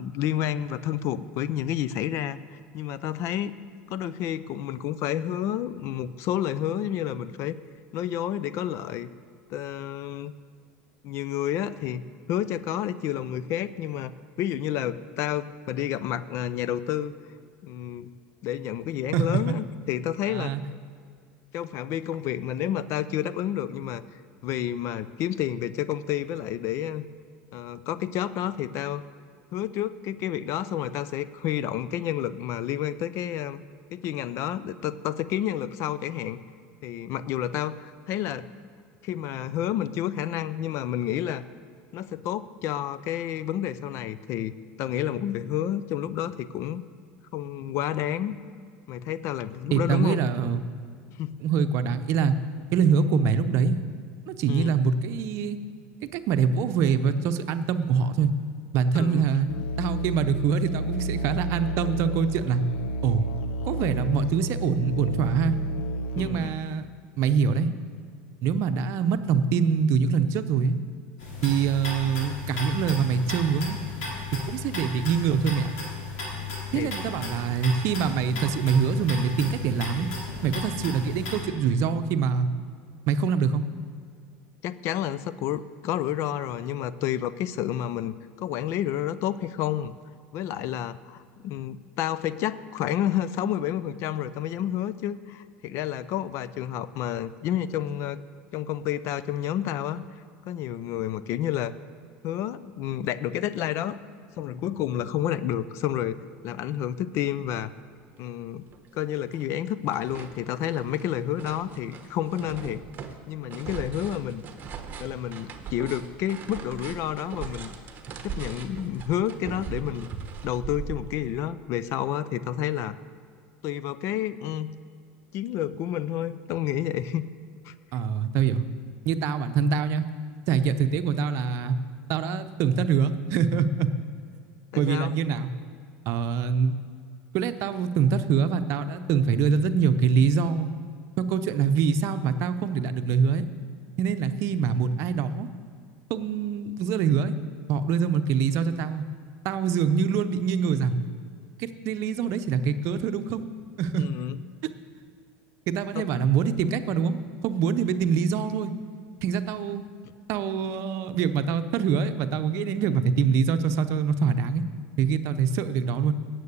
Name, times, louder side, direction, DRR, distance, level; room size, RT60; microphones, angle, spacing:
voice 1, 0.0-3.5 3.9-7.6 7.9-9.1 9.5-10.3 11.0-12.0 12.3-14.1 14.4-17.1 17.6-18.1 18.4-20.5 21.5-24.0 24.4-27.1 27.5-29.0 29.5-33.6 33.9-36.4 36.8-38.5 39.0-41.4 41.9-44.5 44.8-46.8 47.3-48.4 48.9-50.2 51.2-51.4 54.4-54.8 58.9-59.3 66.2-66.5 76.7-76.9 84.6-90.0 90.3-98.2 98.5-100.0 100.5-101.7 102.2-104.0 104.4-107.7 108.2-108.6 108.9-112.8 113.3-114.4 115.0-117.7 118.2-120.1 120.4-123.0 123.6-124.8 125.3-127.3 127.6-127.7 134.7-135.2 154.0-154.4 155.9-156.1, left 11 dB, 55° left, 16 dB, 0.5 m, -30 dB
voice 2, 19.1-19.5 20.3-20.6 49.7-50.6 51.4-52.3 52.7-53.8 54.3-55.6 56.1-58.3 58.7-59.5 59.8-62.6 63.0-63.3 63.6-65.6 66.2-66.9 67.2-67.7 68.4-70.8 71.4-73.8 74.4-75.7 76.7-80.1 80.4-82.5 83.1-83.6 127.9-128.6 129.1-130.0 130.5-131.8 132.1-133.9 134.8-135.5 136.1-136.7 137.3-140.7 141.2-143.4 144.0-145.5 146.1-147.3 147.7-149.0 149.4-151.0 151.6-153.5 153.8-154.1 155.7-157.2 157.4-158.7 159.2-159.8 160.3-164.6 165.0-166.1, right 6 dB, 55° right, 10 dB, 0.7 m, -24 dB
Musical instrument, 59.5-66.2, right 1 dB, 90° left, 0.8 m, -31 dB
sound 1, 71.2-81.4, left 4 dB, 75° left, 3.8 m, -35 dB
sound 2, 108.3-108.4 108.7-109.4 109.7-121.4, right 6 dB, 35° right, 1.1 m, -39 dB
9.5 x 7.5 x 8.3 m, 2.1 s
supercardioid pair, 115°, 6 cm